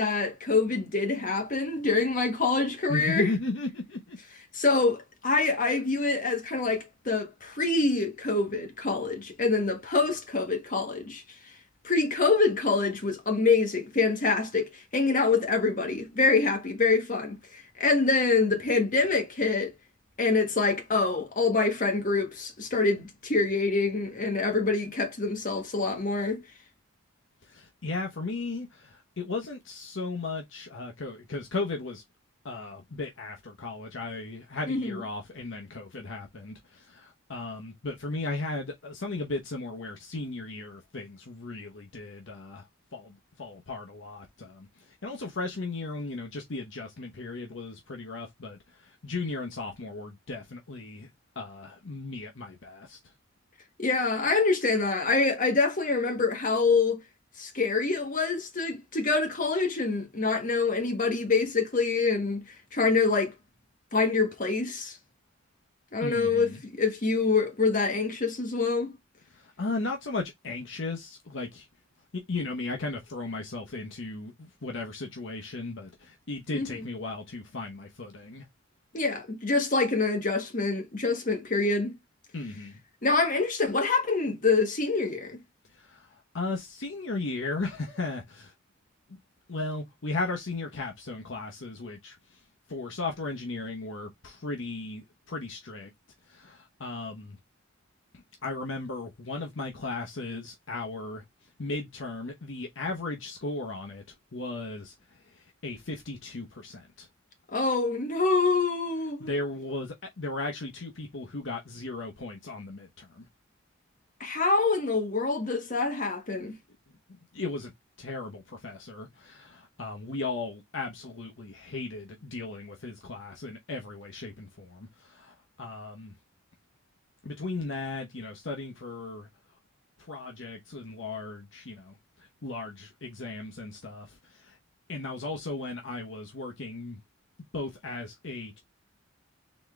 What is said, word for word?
that COVID did happen during my college career. So I I view it as kind of like the pre-COVID college and then the post-COVID college. Pre-COVID college was amazing, fantastic, hanging out with everybody, very happy, very fun. And then the pandemic hit, and it's like, oh, all my friend groups started deteriorating, and everybody kept to themselves a lot more. Yeah, for me, it wasn't so much, uh, because COVID was a bit after college. I had a mm-hmm. year off, and then COVID happened. Um, but for me, I had something a bit similar where senior year things really did uh, fall fall apart a lot. Um, and also freshman year, you know, just the adjustment period was pretty rough. But junior and sophomore were definitely uh, me at my best. Yeah, I understand that. I, I definitely remember how scary it was to, to go to college and not know anybody, basically, and trying to, like, find your place. I don't know if if you were, were that anxious as well. Uh, not so much anxious. Like, y- you know me, I kind of throw myself into whatever situation, but it did mm-hmm. take me a while to find my footing. Yeah, just like an adjustment adjustment period. Mm-hmm. Now, I'm interested. What happened the senior year? Uh, senior year, well, we had our senior capstone classes, which for software engineering were pretty... pretty strict. Um, I remember one of my classes, our midterm, the average score on it was a fifty-two percent. Oh no! There was there were actually two people who got zero points on the midterm. How in the world does that happen? It was a terrible professor. Um, we all absolutely hated dealing with his class in every way, shape, and form. Um, between that, you know, studying for projects and large, you know, large exams and stuff. And that was also when I was working both as a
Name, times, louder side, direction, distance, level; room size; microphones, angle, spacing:
voice 1, 0.0-3.3 4.5-11.2 11.8-19.7 20.2-26.4 34.7-35.0 53.8-57.0 57.4-62.4 62.7-63.3 63.9-65.0 65.9-68.9 76.5-76.7 78.9-81.9 83.0-85.4 107.5-109.3 114.2-116.6, left 3 dB, 40° left, 1.4 m, -26 dB
voice 2, 2.9-4.2 27.4-32.0 32.4-51.1 51.4-53.0 66.0-66.6 69.3-71.7 72.1-78.5 82.3-82.8 85.7-88.5 89.5-92.4 92.7-95.9 96.3-97.4 98.1-101.2 101.6-104.0 104.3-107.1 109.2-113.3 117.1-117.7 118.0-126.1 127.2-129.3 130.0-134.6 134.9-137.0 137.5-138.6, left 3 dB, 65° left, 0.9 m, -36 dB
4.1 x 3.6 x 3.2 m
head